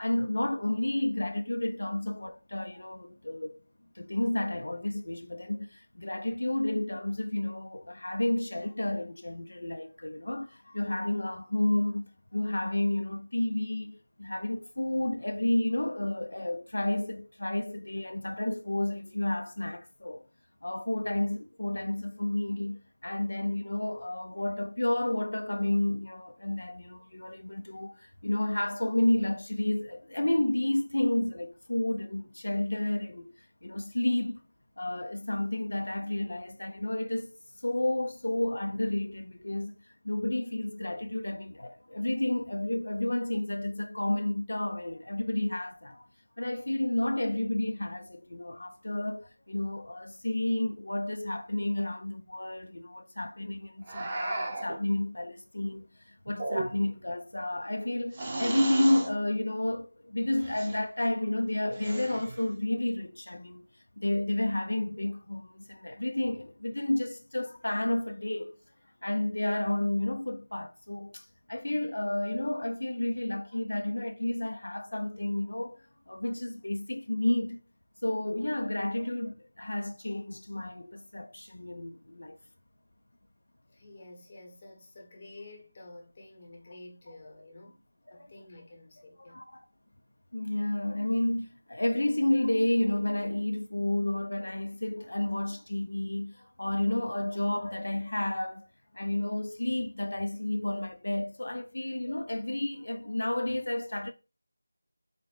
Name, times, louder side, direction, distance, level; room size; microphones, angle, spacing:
voice 1, 0.0-3.6 3.9-20.2 20.6-34.4 34.8-46.1 46.4-68.6 69.0-77.6 78.0-82.4 88.1-88.3 89.0-89.7 90.3-98.7 98.9-104.1, left 1 dB, 70° left, 0.4 m, -31 dB
sound 1, 53.9-54.8 56.3-57.0 58.1-59.1 60.4-60.8 61.7-62.4, right 2 dB, 20° right, 0.6 m, -33 dB
voice 2, 83.7-87.8 88.1-89.4, left 2 dB, 25° left, 0.9 m, -50 dB
4.0 x 2.6 x 3.2 m
figure-of-eight pair, 175°, 0 cm